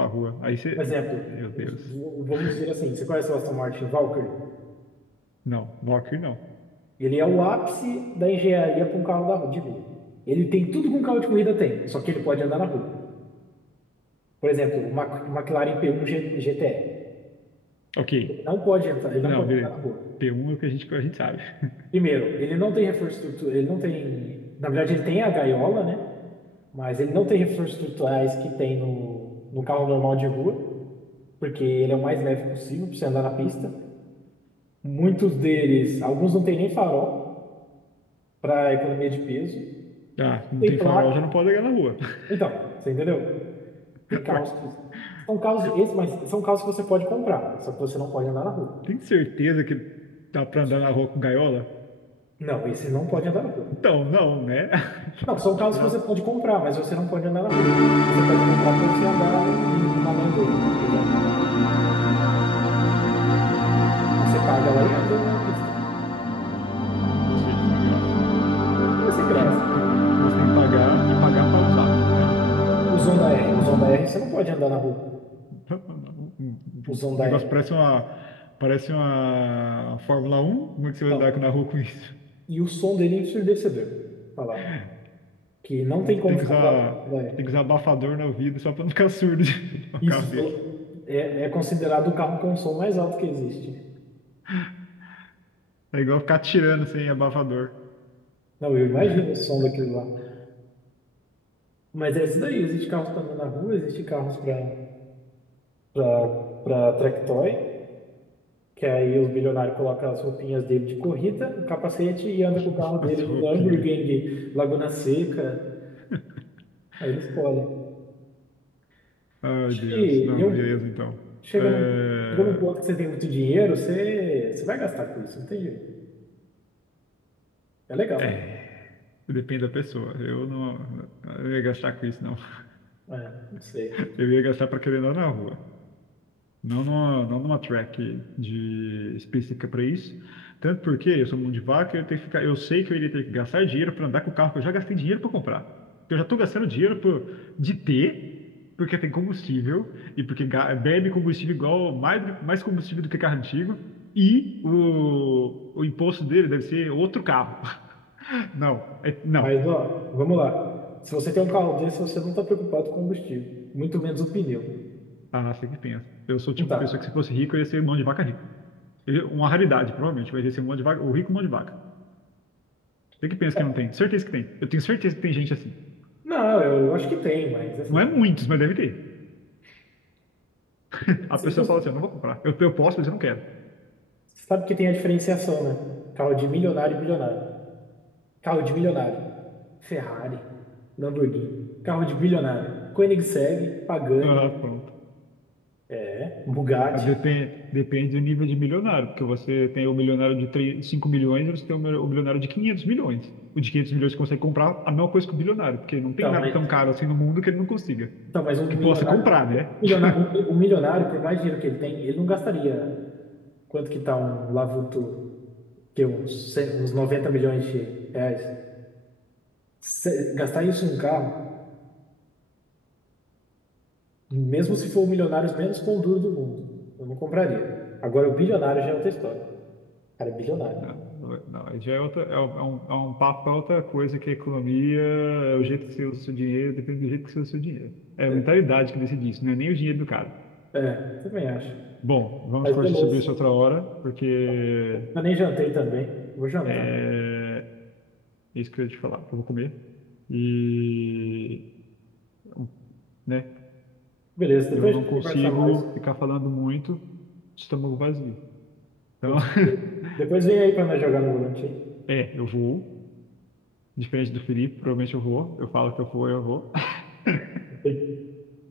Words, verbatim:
a rua. Aí você... Por exemplo, meu Deus. Vamos dizer assim, você conhece o Aston Martin Valkyrie? Não, Valkyrie não. Ele é o ápice da engenharia com carro da rua, de rua. Ele tem tudo que um carro de corrida tem, só que ele pode andar na rua. Por exemplo, o McLaren P um G T E. Ok. Ele não pode entrar, ele não, não pode entrar na rua. P um é o que a gente, a gente sabe. Primeiro, ele não tem reforço estrutural, ele não tem... Na verdade, ele tem a gaiola, né? Mas ele não tem reforços estruturais que tem no, no carro normal de rua, porque ele é o mais leve possível para você andar na pista. Muitos deles, alguns não tem nem farol para economia de peso. Ah, não tem, tem farol, já não pode ligar na rua. Então, você entendeu? Tem carros que, são carros esses, mas são carros que você pode comprar, só que você não pode andar na rua. Tem certeza que dá para andar na rua com gaiola? Não, esse não pode andar na rua. Então, não, né? Não, são carros que você pode comprar, mas você não pode andar na rua. Você pode comprar para você andar na Land. Você paga lá e anda na pista. Você cresce. Você tem que pagar e pagar para usar, né? Os Honda R. Os Honda R você não pode andar na rua. Os Honda R. O negócio parece uma, parece uma Fórmula um. Como é que você vai andar na rua com isso? E o som dele é ensurdecedor. Falar. Que não tem como tem que usar, ficar... Tem que usar abafador no ouvido só para não ficar surdo. Isso é, é considerado o carro com o som mais alto que existe. É igual ficar tirando sem abafador. Não, eu imagino o som daquilo lá. Mas é isso daí. Existem carros para andar na rua, existem carros para Tracktoy. Que aí os bilionários colocam as roupinhas dele de corrida, o capacete e anda com o carro dele no Lamborghini, Laguna Seca. Aí eles escolhem. Ai, Deus. E não, eu, beleza, então. Chega é... no, no ponto que você tem muito dinheiro, você, você vai gastar com isso, não tem jeito. É legal. É, né? Depende da pessoa. Eu não eu ia gastar com isso, não. É, não sei. Eu ia gastar para querer andar na rua. Não numa, não numa track de, específica para isso. Tanto porque eu sou mão de vaca, eu, tenho que ficar, eu sei que eu iria ter que gastar dinheiro para andar com o carro que eu já gastei dinheiro para comprar. Eu já estou gastando dinheiro por, de ter, porque tem combustível, e porque bebe combustível igual, mais, mais combustível do que carro antigo, e o, o imposto dele deve ser outro carro. Não, é, não. Mas ó, vamos lá. Se você tem um carro desse, você não está preocupado com o combustível, muito menos o pneu. Ah, você que pensa. Eu sou o tipo tá. de pessoa que se fosse rico, eu ia ser mão de vaca rico. Uma raridade, provavelmente, mas ia ser mão de vaca, o rico mão de vaca. Você que pensa é. que não tem? Certeza que tem. Eu tenho certeza que tem gente assim. Não, eu acho que tem, mas... Assim... Não é muitos, mas deve ter. A Sim, pessoa fala assim, eu não vou comprar. Eu, eu posso, mas eu não quero. Você sabe que tem a diferenciação, né? Carro de milionário e bilionário. Carro de milionário. Ferrari. Lamborghini. Carro de bilionário. Koenigsegg, Pagani. Ah, pronto. É, Bugatti. Depende, depende do nível de milionário, porque você tem o milionário de cinco milhões e você tem o milionário de quinhentos milhões. O de quinhentos milhões você consegue comprar a mesma coisa que o bilionário, porque não tem então, nada mas... tão caro assim no mundo que ele não consiga. Então, mas um que possa comprar, né? O milionário, o milionário, por mais dinheiro que ele tem, ele não gastaria quanto que tá um Lavuto, que uns, uns noventa milhões de reais. Se, gastar isso em um carro, mesmo se for o milionário menos pão duro do mundo, eu não compraria. Agora o bilionário já é outra história. O cara é bilionário. Não, não, já é, outra, é, um, é um papo para outra coisa, que a economia é o jeito que você usa o seu dinheiro, depende do jeito que você usa o seu dinheiro. É a mentalidade que decide isso, não é nem o dinheiro do cara. É, também acho. Bom, vamos conversar sobre isso outra hora, porque... Eu nem jantei também, vou jantar. É isso que eu ia te falar, eu vou comer. E... né? Beleza, depois eu não consigo ficar falando muito, estômago vazio. Então... Depois vem aí pra nós jogar no volante. É, eu vou. Diferente do Felipe, provavelmente eu vou. Eu falo que eu vou, eu vou.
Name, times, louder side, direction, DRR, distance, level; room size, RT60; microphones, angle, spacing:
voice 1, 0.0-0.9 1.3-1.8 2.4-2.6 5.5-6.4 17.9-18.3 19.2-19.7 20.2-21.7 40.2-42.4 44.1-44.4 44.9-45.3 48.9-49.8 50.3-51.7 53.8-55.3 55.7-55.9 67.2-68.0 69.3-69.8 70.2-72.5 73.9-74.0 75.5-78.1 78.6-82.1 84.5-84.9 86.3-86.9 87.4-90.4 94.5-94.7 95.0-95.2 95.9-97.7 99.0-99.1 112.7-113.8 116.1-116.2 116.9-117.1 119.4-121.2 121.5-122.6 128.2-128.8 129.3-132.6 133.9-135.6 136.6-145.6 146.1-147.2 147.6-148.2 148.8-153.8 154.2-157.8 158.2-159.5 165.3-166.0 166.3-168.4 169.1-171.7 173.2-175.7 177.9-178.9 180.9-183.4 194.2-194.8 196.9-203.3 203.6-208.1 208.8-210.1 230.8-237.9 238.2-240.3 242.0-245.1 246.6-247.6 248.5-249.7 250.3-251.6 252.6-252.7 253.3-253.4 254.7-257.0 257.6-258.4 259.2-259.7 260.0-260.2 262.1-262.8 264.0-267.4, left 3 dB, 65° left, 14 dB, 0.7 m, -24 dB
voice 2, 0.8-1.2 1.5-4.3 7.0-9.8 10.3-12.9 14.4-16.8 18.5-19.5 19.8-20.0 21.9-26.0 26.7-30.6 31.4-33.7 34.8-37.1 38.4-39.6 40.6-41.1 42.3-42.6 42.9-43.2 44.1-44.5 45.3-47.5 47.8-48.7 52.4-53.7 55.3-57.7 58.1-61.1 64.2-65.6 69.0-69.5 69.8-70.0 72.9-75.0 76.9-77.4 81.1-81.2 82.5-83.9 84.4-84.6 85.7-86.7 87.1-87.3 90.0-90.5 91.1-93.5 98.6-100.1 101.9-104.7 105.9-106.3 106.7-107.6 108.8-114.2 114.5-115.6 117.0-117.6 119.7-120.6 121.5-121.9 122.3-125.8 127.9-128.2 133.1-133.9 159.4-159.8 160.1-160.6 161.1-163.5 163.7-164.6 166.6-166.9 176.2-178.0 181.4-181.7 184.5-185.8 186.2-187.4 188.4-189.2 189.8-190.4 191.0-191.5 191.8-192.7 192.9-194.4 195.9-197.1 206.2-206.5 208.3-209.2 209.8-212.9 213.7-215.1 216.0-218.4 219.8-221.3 224.3-226.6 227.0-227.6 228.0-229.4 230.2-230.8 235.6-235.7 238.3-238.4 240.7-241.0 241.2-241.7 242.6-243.1 244.9-246.1 246.4-246.9 254.4-255.7 259.3-259.4 259.6-259.8 260.2-261.7 267.8-268.0, left 1 dB, 5° left, 2 dB, 2.3 m, -23 dB
sound 1, 57.5-74.0, left 1 dB, 25° left, 1.0 m, -20 dB
29.0 x 21.5 x 6.5 m, 1.4 s
head